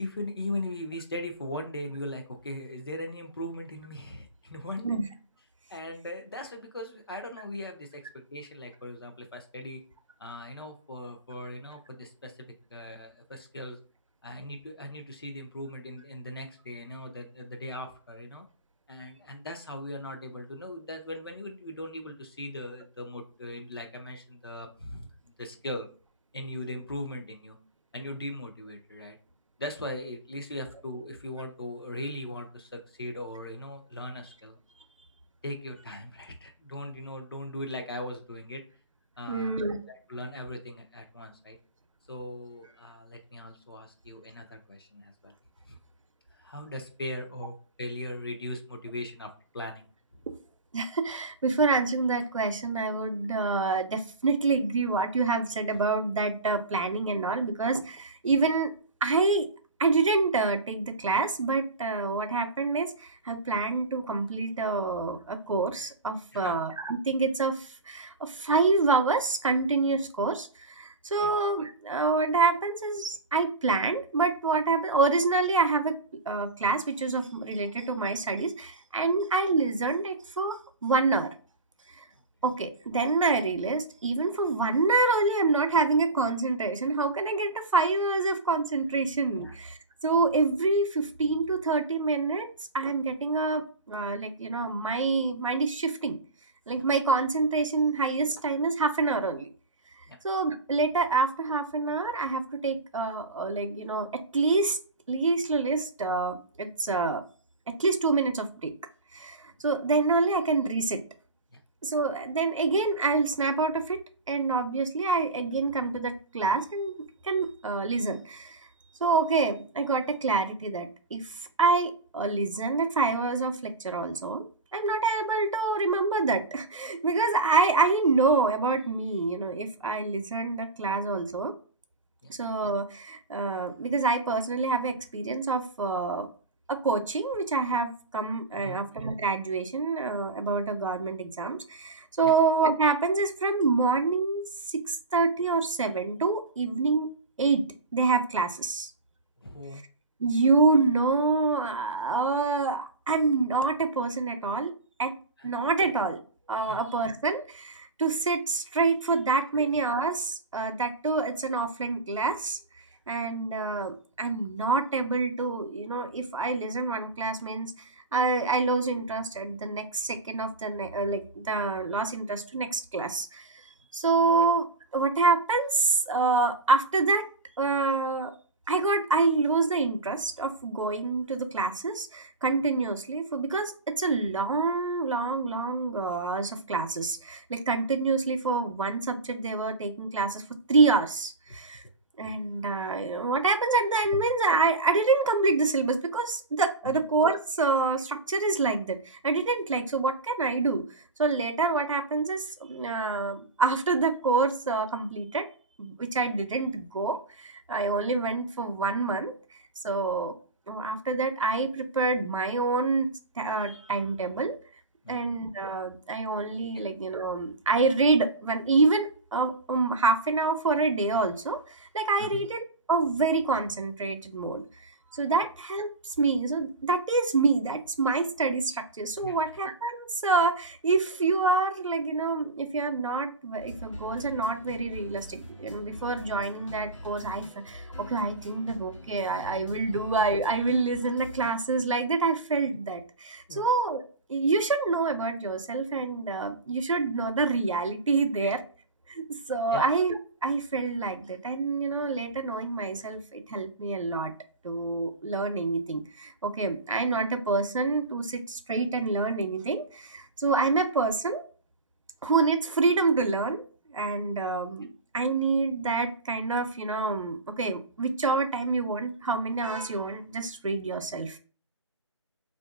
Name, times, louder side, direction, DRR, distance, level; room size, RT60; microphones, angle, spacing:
voice 1, 0.0-5.0 5.7-9.8 10.2-12.3 12.7-13.8 14.2-18.4 18.9-25.1 25.4-25.9 26.3-27.6 27.9-29.2 29.6-34.6 35.4-38.6 39.2-39.6 39.9-41.6 42.1-45.3 45.7-45.8 46.4-49.8 50.1-50.2 66.3-66.5 71.2-71.4 89.4-89.5 100.1-100.2 111.5-111.6 132.2-132.3 138.5-138.8 142.2-142.3 149.4-149.8 155.4-155.5 156.7-156.8 159.5-159.6 191.5-191.6 194.1-194.2 196.8-197.0 215.0-215.2 216.7-216.8 222.2-222.5 229.2-229.4 243.5-243.7 248.4-248.5 249.7-249.9, left 1 dB, 50° left, 5 dB, 0.7 m, -39 dB
voice 2, 39.3-39.8 50.7-58.7 59.0-59.5 59.8-70.5 70.8-76.0 76.3-81.3 82.4-89.8 90.0-96.2 96.7-99.5 100.2-104.8 105.1-107.2 107.7-108.7 109.1-111.0 111.8-114.0 114.3-118.6 119.0-124.4 124.7-131.5 132.4-136.3 136.7-144.8 145.1-147.1 147.4-147.7 147.9-148.9 150.2-154.7 155.0-155.1 155.4-156.2 156.5-162.6 163.1-167.7 168.1-173.5 173.9-174.7 174.9-177.3 177.6-178.3 178.7-190.4 190.7-191.8 192.2-200.8 201.2-205.5 205.8-209.3 209.8-210.3 210.7-213.1 213.4-214.6 215.1-224.6 225.1-244.0 244.3-248.6 249.1-254.3 254.6-261.4 262.2-263.6 263.9-271.4, right 3 dB, 85° right, 8 dB, 0.6 m, -27 dB
sound 1, 233.6-241.5, left 1 dB, 80° left, 1.1 m, -44 dB
3.5 x 2.5 x 2.4 m, 0.38 s
figure-of-eight pair, 175°, 16 cm